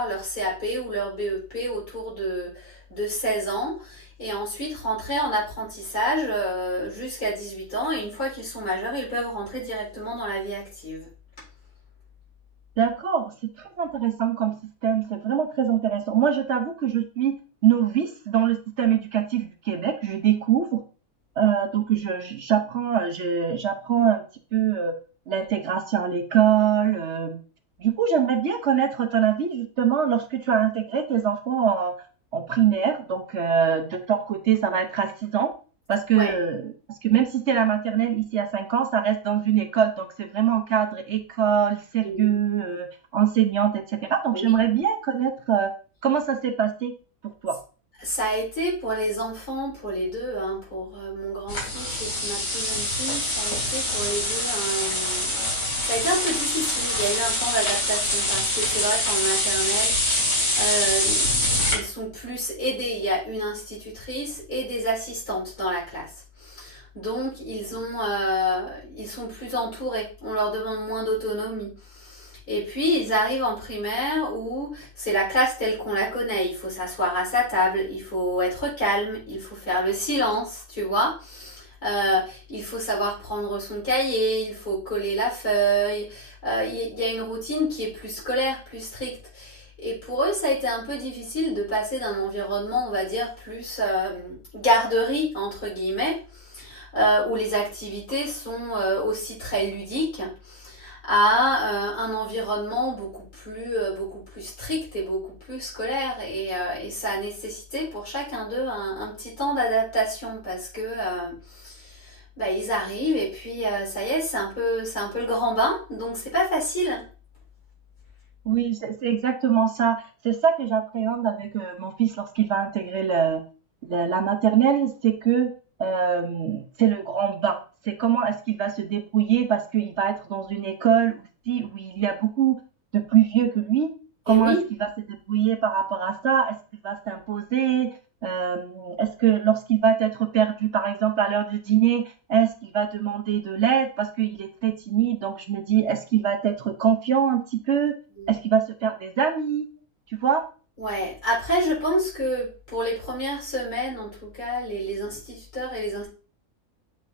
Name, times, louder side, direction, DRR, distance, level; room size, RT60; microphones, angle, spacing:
voice 1, 0.0-11.1 36.2-36.3 42.0-42.3 44.3-44.6 48.0-55.4 55.8-66.1 66.4-117.0 134.3-134.6 148.1-148.3 150.8-156.1, equal, 90° left, -5 dB, 4.4 m, -27 dB
voice 2, 12.8-13.3 13.6-14.5 14.8-17.3 17.6-20.8 21.4-24.2 24.5-24.9 25.3-27.4 27.8-31.9 32.3-35.5 35.9-42.9 43.1-45.7 46.0-46.9 47.4-47.6 118.5-123.4 123.8-125.5 125.8-132.6 132.9-133.9 134.3-136.6 136.8-137.9 138.2-142.0 142.3-147.9 148.3-149.7 150.2-150.4, right 9 dB, 55° right, 6 dB, 0.9 m, -23 dB
sound 1, 51.5-61.7, left 1 dB, 55° left, 3.0 m, -25 dB
7.5 x 5.2 x 2.6 m, 0.36 s
omnidirectional pair, 1.6 m